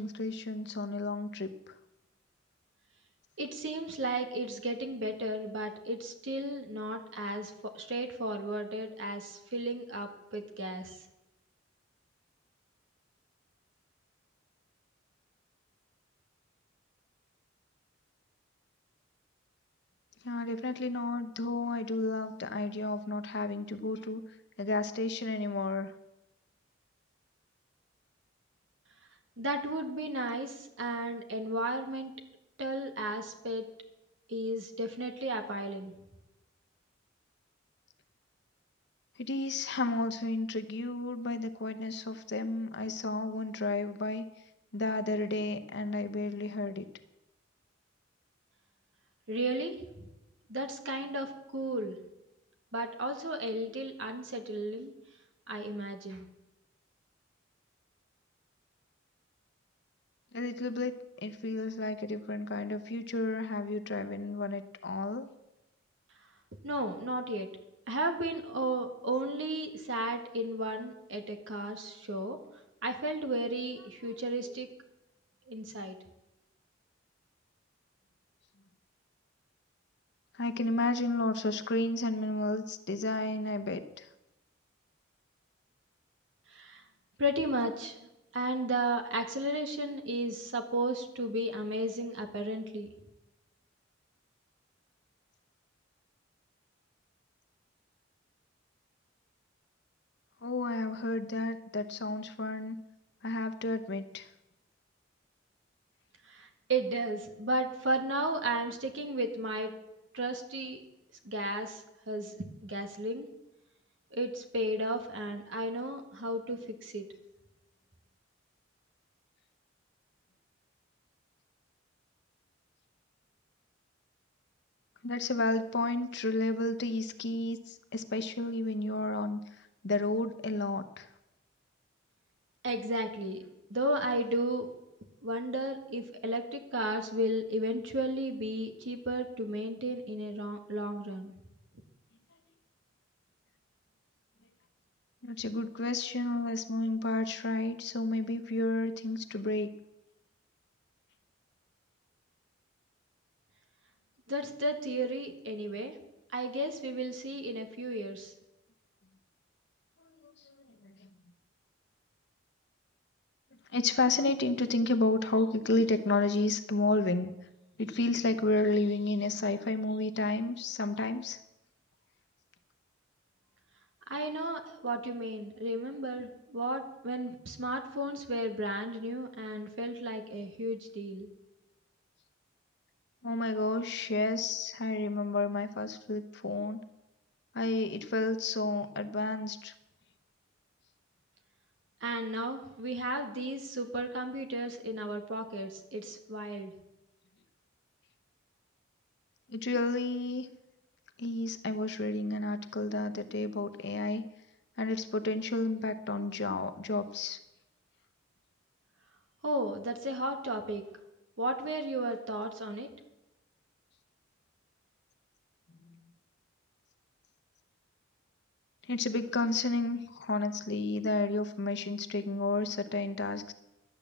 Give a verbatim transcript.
Stations on a long trip. It seems like it's getting better, but it's still not as fo- straightforward as filling up with gas. Yeah, definitely not, though I do love the idea of not having to go to a gas station anymore. That would be nice, and environmental aspect is definitely appealing. It is, I'm also intrigued by the quietness of them. I saw one drive by the other day and I barely heard it. Really? That's kind of cool, but also a little unsettling, I imagine. A little bit, it feels like a different kind of future. Have you driven one at all? No, not yet. I have been uh, only sat in one at a car show. I felt very futuristic inside. I can imagine lots of screens and minimalist design, I bet. Pretty much. And the acceleration is supposed to be amazing, apparently. Oh, I have heard that. That sounds fun. I have to admit. It does. But for now, I am sticking with my trusty gas as gasoline. It's paid off and I know how to fix it. That's a valid point. Reliability is key, especially when you're on the road a lot. Exactly. Though I do wonder if electric cars will eventually be cheaper to maintain in a long, long run. That's a good question. Less moving parts, right? So maybe fewer things to break. That's the theory anyway. I guess we will see in a few years. It's fascinating to think about how quickly technology is evolving. It feels like we're living in a sci fi movie time sometimes. I know what you mean. Remember what when smartphones were brand new and felt like a huge deal. Oh my gosh, yes, I remember my first flip phone. I it felt so advanced. And now we have these supercomputers in our pockets. It's wild. It really is. I was reading an article the other day about A I and its potential impact on jo- jobs. Oh, that's a hot topic. What were your thoughts on it? It's a big concerning, honestly, the idea of machines taking over certain tasks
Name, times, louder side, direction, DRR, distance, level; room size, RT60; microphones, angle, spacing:
voice 1, 0.0-1.5 20.2-24.2 24.6-25.9 39.2-44.2 44.7-46.8 60.3-60.9 61.2-65.3 80.4-84.0 100.4-102.8 103.2-104.3 125.0-129.4 129.8-131.1 145.2-149.7 160.2-160.6 160.8-161.0 163.7-167.3 167.8-171.4 183.2-186.8 187.5-189.7 199.5-200.5 201.2-204.2 204.8-207.4 218.9-223.5, left 2 dB, 60° left, 9 dB, 0.8 m, -31 dB
voice 2, 3.4-11.0 29.4-32.1 32.6-33.6 34.3-35.9 49.3-50.1 50.5-52.0 52.7-54.9 55.5-56.3 66.6-67.5 67.9-72.4 72.8-74.7 75.5-76.0 86.5-86.8 87.2-88.0 88.3-92.9 106.2-109.7 110.1-110.8 111.2-113.3 114.1-117.0 132.6-133.4 133.7-134.7 135.2-141.3 154.3-156.0 156.3-158.3 174.1-181.3 192.0-196.7 209.4-210.8 211.4-212.9, right 1 dB, 80° right, 6 dB, 1.7 m, -34 dB
11.5 x 9.1 x 7.3 m, 0.94 s
head